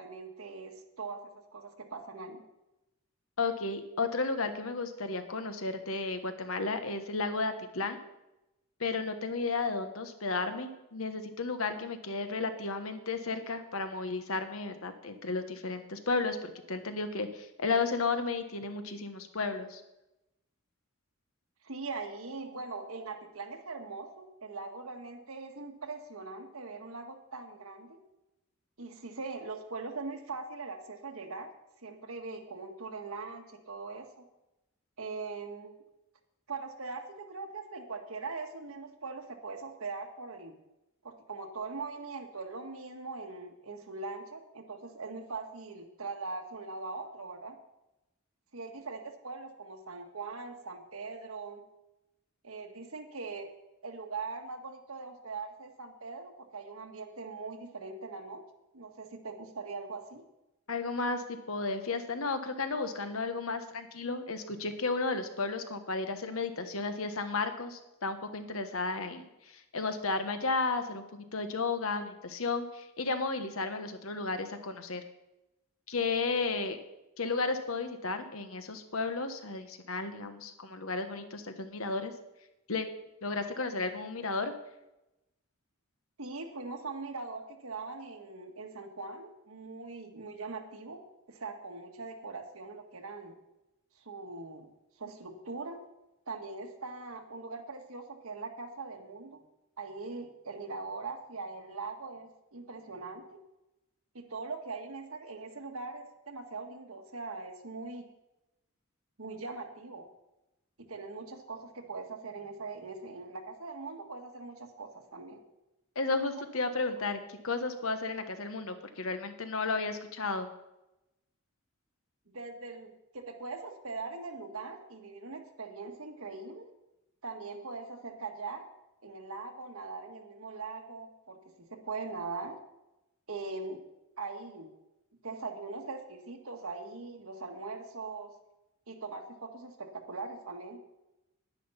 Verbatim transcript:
realmente es todas esas cosas que pasan ahí. Ok, otro lugar que me gustaría conocer de Guatemala es el lago de Atitlán, pero no tengo idea de dónde hospedarme. Necesito un lugar que me quede relativamente cerca para movilizarme, ¿verdad?, entre los diferentes pueblos, porque te he entendido que el lago es enorme y tiene muchísimos pueblos. Sí, ahí, bueno, en Atitlán es hermoso, el lago realmente es impresionante ver un lago tan grande. Y sí, se, los pueblos es muy fácil el acceso a llegar, siempre ve con un tour en lancha y todo eso. Em, para hospedarse, yo creo que hasta en cualquiera de esos mismos pueblos te puedes hospedar por el, porque como todo el movimiento es lo mismo en, en sus lanchas, entonces es muy fácil trasladarse de un lado a otro, ¿verdad? Sí, hay diferentes pueblos como San Juan, San Pedro. Eh, dicen que el lugar más bonito de hospedarse es San Pedro porque hay un ambiente muy diferente en la noche. No sé si te gustaría algo así. Algo más tipo de fiesta. No, creo que ando buscando algo más tranquilo. Escuché que uno de los pueblos como para ir a hacer meditación así es San Marcos. Estaba un poco interesada en, en hospedarme allá, hacer un poquito de yoga, meditación y ya movilizarme a los otros lugares a conocer. ¿Qué, qué lugares puedo visitar en esos pueblos adicional, digamos, como lugares bonitos, tal vez miradores? ¿Le, lograste conocer algún mirador? Sí, fuimos a un mirador que quedaban en, en San Juan, muy, muy llamativo, o sea, con mucha decoración en lo que eran su, su estructura. También está un lugar precioso que es la Casa del Mundo. Ahí el mirador hacia el lago es impresionante y todo lo que hay en esa, en ese lugar es demasiado lindo, o sea, es muy, muy llamativo y tenés muchas cosas que puedes hacer en esa, en ese, en la Casa del Mundo puedes hacer muchas cosas también. Eso justo te iba a preguntar, ¿qué cosas puedo hacer en la Casa del Mundo? Porque realmente no lo había escuchado. Desde el que te puedes hospedar en el lugar y vivir una experiencia increíble, también puedes hacer kayak en el lago, nadar en el mismo lago, porque sí se puede nadar. Eh, hay desayunos exquisitos ahí, los almuerzos y tomarse fotos espectaculares también.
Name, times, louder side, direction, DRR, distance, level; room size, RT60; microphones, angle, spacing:
voice 1, 0.0-2.4 21.6-28.0 28.8-31.6 31.8-34.2 35.0-35.8 36.5-40.5 41.0-47.6 48.5-51.6 52.4-53.5 53.8-58.4 58.7-60.2 86.2-91.0 91.3-93.3 94.0-94.7 95.0-95.8 96.3-99.4 99.8-103.4 104.1-108.1 109.2-110.1 110.8-115.4 116.8-116.9 122.3-126.7 127.2-128.7 129.0-132.6 133.3-133.8 134.2-134.7 135.2-138.3 138.9-140.8, right 3 dB, 85° right, 5 dB, 1.5 m, -41 dB
voice 2, 3.4-8.0 8.8-19.8 60.7-75.0 75.9-76.8 77.2-82.1 82.7-82.9 83.2-84.5 115.9-120.5, left 3 dB, 80° left, 8 dB, 1.3 m, -33 dB
10.5 x 10.0 x 5.7 m, 0.93 s
head